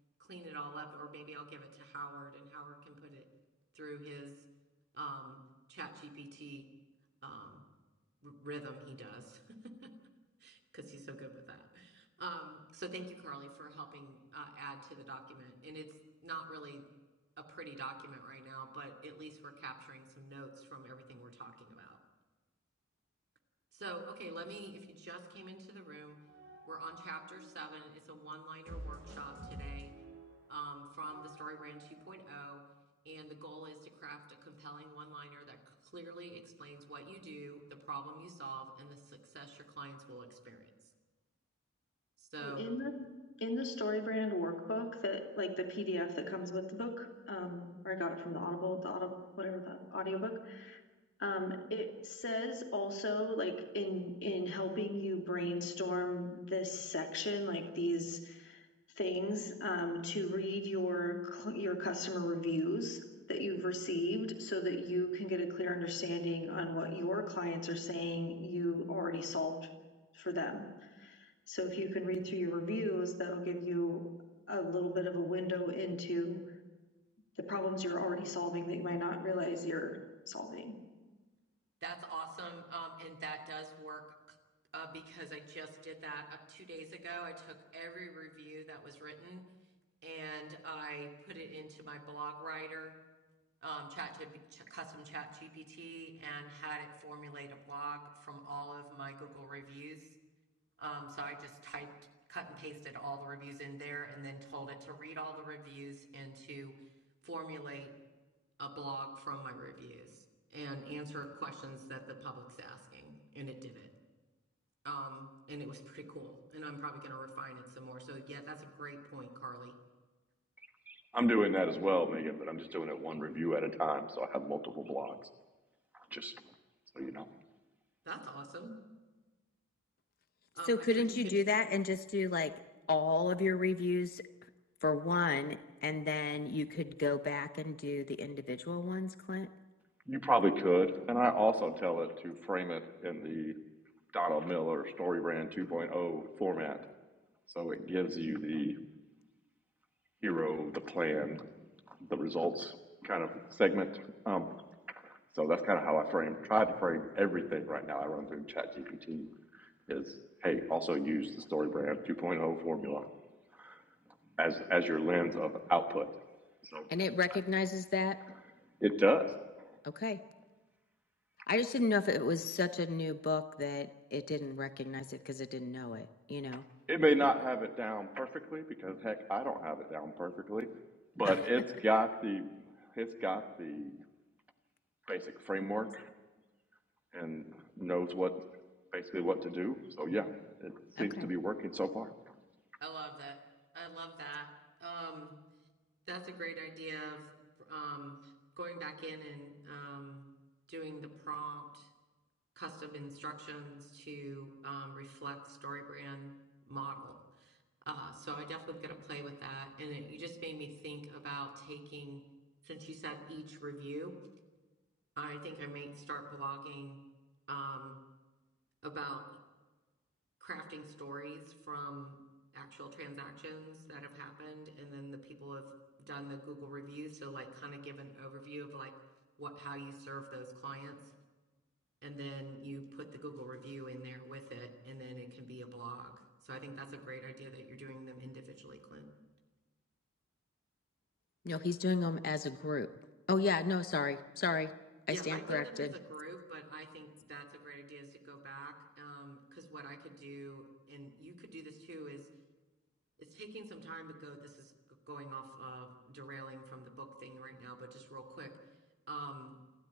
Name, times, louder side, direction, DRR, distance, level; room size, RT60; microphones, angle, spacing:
voice 1, 0.2-3.2 3.7-4.3 4.9-5.4 5.7-6.7 7.2-7.6 8.2-9.9 10.4-15.9 16.2-16.8 17.4-22.0 23.7-26.2 26.6-29.9 30.5-32.6 33.0-40.7 42.3-42.7 81.8-84.4 84.7-89.4 90.0-92.9 93.6-100.1 100.8-101.9 102.3-106.7 107.2-107.9 108.6-110.2 110.5-113.9 114.8-119.7 128.0-128.7 130.5-131.4 192.8-193.4 193.7-194.5 194.8-195.4 196.1-197.3 197.7-200.3 200.7-201.9 202.6-206.3 206.7-207.6 207.9-212.2 212.6-214.2 215.2-217.0 217.5-218.0 218.8-219.2 220.4-222.2 222.5-225.7 226.0-228.9 229.4-231.0 232.0-236.1 236.4-239.1 245.1-252.2 253.2-254.7 255.1-258.5 259.1-259.6, right 2 dB, 55° right, 3 dB, 2.7 m, -46 dB
sound 1, 26.0-28.1 28.7-32.0, right 1 dB, 75° right, 4.5 m, -51 dB
voice 2, 42.4-42.9 43.4-50.8 51.2-58.6 59.0-63.0 63.3-69.7 70.1-70.7 71.0-74.0 74.5-76.4 77.4-80.0 80.3-80.8, left 1 dB, 65° left, 3 dB, 2.8 m, -36 dB
voice 3, 120.9-125.2 126.1-126.3 127.0-127.3 140.1-143.5 144.1-146.8 147.6-148.8 150.2-151.4 152.0-152.8 153.0-154.5 154.9-159.3 159.5-163.1 163.6-163.8 164.4-166.1 166.6-166.9 168.8-169.3 176.9-180.7 181.2-182.5 183.0-183.9 185.1-186.1 187.1-188.3 188.9-190.3 190.6-190.7 191.0-192.1, equal, 10° right, 6 dB, 1.1 m, -33 dB
voice 4, 130.7-132.5 132.9-134.2 134.8-139.5 166.9-168.2 169.8-170.2 171.5-176.6 181.2-181.4 191.0-191.3 241.4-242.9 243.3-244.7 245.1-245.9, left 4 dB, 50° left, 11 dB, 0.7 m, -33 dB
28.5 x 12.5 x 9.1 m, 1.2 s
head